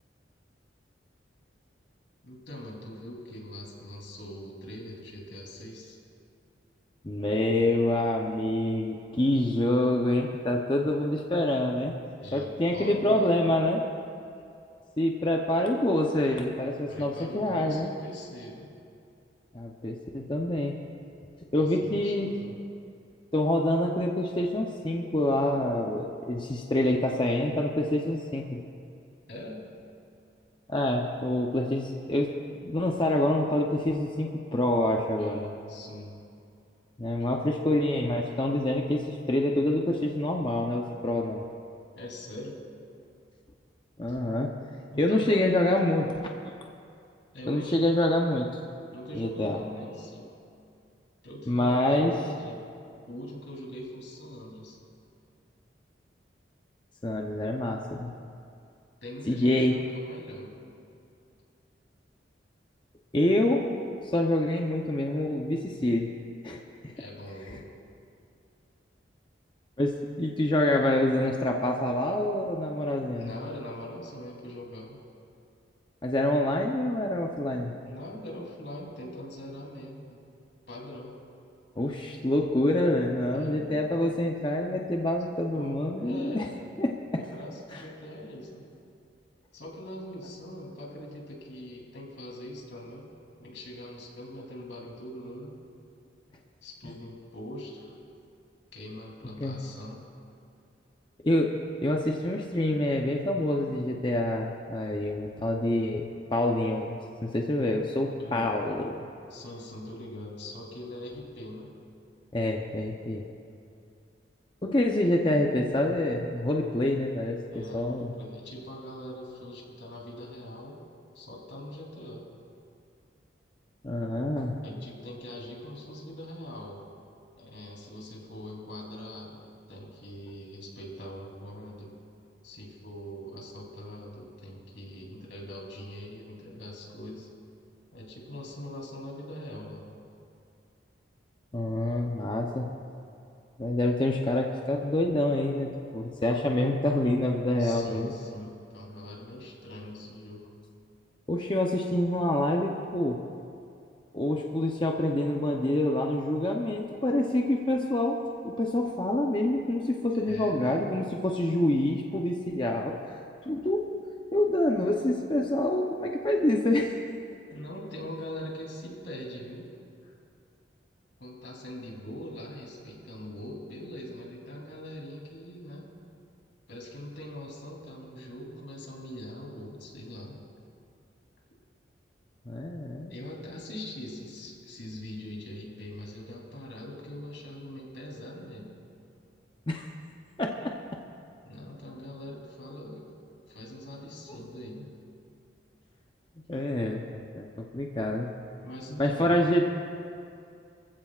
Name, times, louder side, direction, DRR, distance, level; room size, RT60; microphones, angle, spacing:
voice 1, 2.2-6.0 12.2-13.4 16.9-18.7 21.6-22.6 29.3-29.7 35.2-36.1 41.9-42.6 44.1-44.2 44.9-46.1 47.3-48.0 48.9-50.4 51.2-52.7 53.1-54.8 59.0-60.6 66.9-67.7 73.2-75.0 77.9-80.2 80.7-81.1 83.3-83.9 85.5-86.5 87.2-88.7 89.5-93.1 93.4-95.6 96.6-97.9 98.7-100.1 108.2-108.6 109.3-111.7 117.5-120.8 121.1-122.3 124.6-126.8 127.4-131.9 132.4-137.3 137.9-139.9 147.6-150.6 160.3-161.0 167.5-169.7 170.0-170.1 171.2-175.9 176.7-180.4 183.1-188.8 191.4-193.1 193.5-194.9 198.6-199.4, left 1 dB, 80° left, -2 dB, 3.2 m, -42 dB
voice 2, 7.0-12.0 12.3-13.8 15.0-17.9 19.5-20.8 21.5-22.3 23.3-28.6 30.7-32.3 32.6-35.4 37.0-41.4 44.0-44.5 45.0-46.1 47.4-48.6 49.1-49.6 51.5-52.1 57.0-58.1 59.3-59.7 63.1-63.6 64.0-66.1 66.4-66.9 69.8-73.3 76.0-77.7 81.8-86.5 86.8-87.2 87.7-87.8 99.4-99.6 101.2-101.5 101.8-106.0 106.3-109.0 112.3-113.2 114.6-118.1 123.8-124.6 141.5-142.7 143.6-148.1 151.3-153.2 154.1-158.2 158.6-163.9 164.3-166.9 182.5-183.1 189.7-189.9 190.4-190.7 196.5-198.3 199.0-199.7, left 1 dB, 25° left, 1 dB, 0.7 m, -27 dB
25.0 x 15.0 x 2.4 m, 2.5 s
head